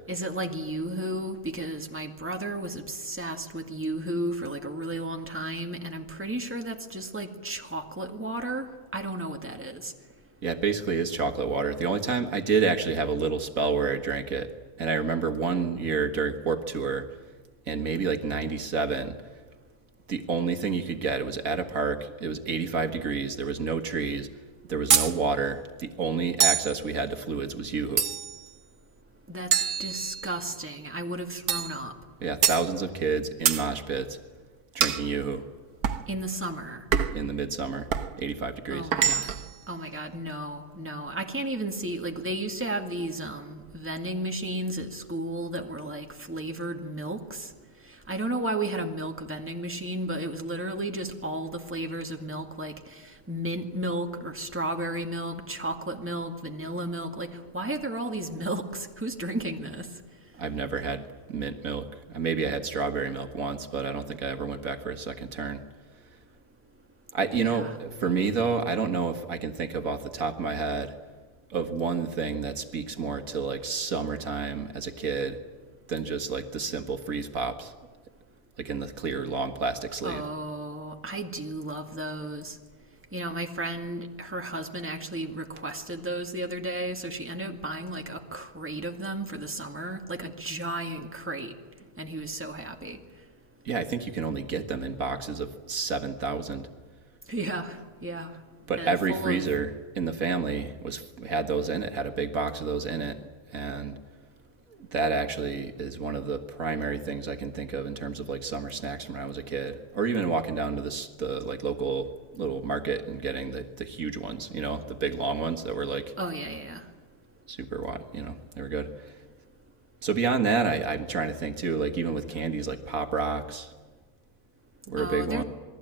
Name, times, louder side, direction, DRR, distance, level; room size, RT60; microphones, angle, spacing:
voice 1, 0.1-8.7 8.9-9.9 29.3-31.9 36.1-36.8 38.7-39.4 39.7-47.5 48.1-59.9 67.3-67.8 80.0-82.6 83.1-91.5 92.0-93.0 97.3-98.3 98.8-99.5 116.2-116.8 125.0-125.4, right 1 dB, 10° right, 3 dB, 2.0 m, -33 dB
voice 2, 10.4-14.5 14.8-17.1 17.7-19.2 20.1-24.3 24.7-28.1 32.2-34.2 34.8-35.5 37.1-37.9 38.1-38.9 60.4-65.6 67.1-70.9 71.5-75.4 75.9-77.7 78.6-80.2 93.7-96.6 98.7-99.7 100.0-103.2 103.5-104.0 104.7-112.1 112.3-116.1 117.5-119.1 120.0-123.7 124.9-125.4, right 5 dB, 70° right, 7 dB, 1.9 m, -29 dB
sound 1, 24.9-25.2 26.4-26.8 28.0-28.4 29.5-30.4 31.5-31.8 32.4-32.7 33.5-33.7 34.8-35.1 35.8-36.1 36.9-37.3 37.9-38.1 38.9-39.5, right 8 dB, 90° right, 1.6 m, -25 dB
27.5 x 20.5 x 8.9 m, 1.4 s
omnidirectional pair, 1.5 m